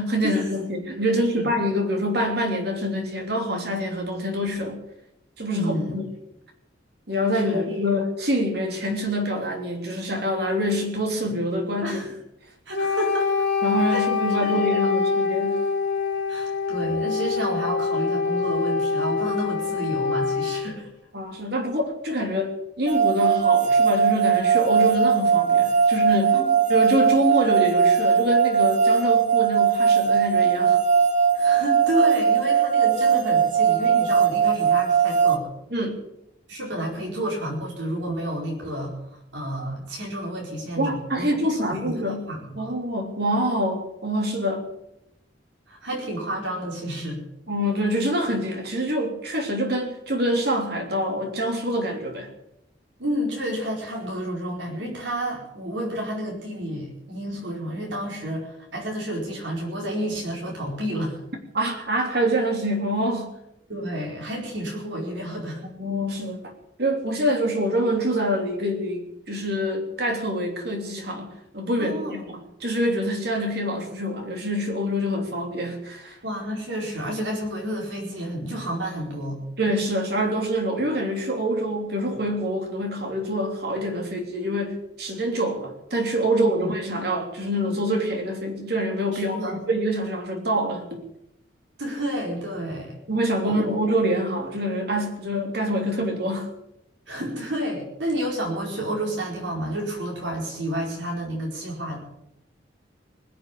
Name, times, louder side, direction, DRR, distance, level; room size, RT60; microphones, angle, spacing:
voice 1, 0.0-4.8 5.4-6.0 7.1-12.0 13.6-15.6 21.1-26.4 26.7-30.8 35.7-36.0 40.8-42.2 42.5-44.7 47.5-52.3 61.5-63.3 65.8-66.5 66.8-76.2 79.6-91.0 93.1-96.5 97.2-97.3, equal, 60° right, 3 dB, 3.2 m, -26 dB
voice 2, 1.1-1.5 5.5-6.0 7.3-7.7 11.8-12.1 12.7-13.5 13.9-14.0 14.4-14.9 16.3-20.9 26.3-26.5 31.3-35.5 36.5-42.7 45.7-47.2 53.0-61.2 63.7-65.6 71.8-72.1 76.2-79.4 86.3-86.7 89.1-89.6 91.8-93.0 93.4-93.6 97.1-102.0, right 1 dB, 80° right, -2 dB, 4.8 m, -30 dB
Wind instrument woodwind instrument, 12.7-20.8, left 5 dB, 70° left, 4.0 m, -25 dB
sound 1, 22.9-35.4, right 7 dB, 45° right, 1.5 m, -19 dB
21.0 x 7.5 x 8.5 m, 0.83 s
head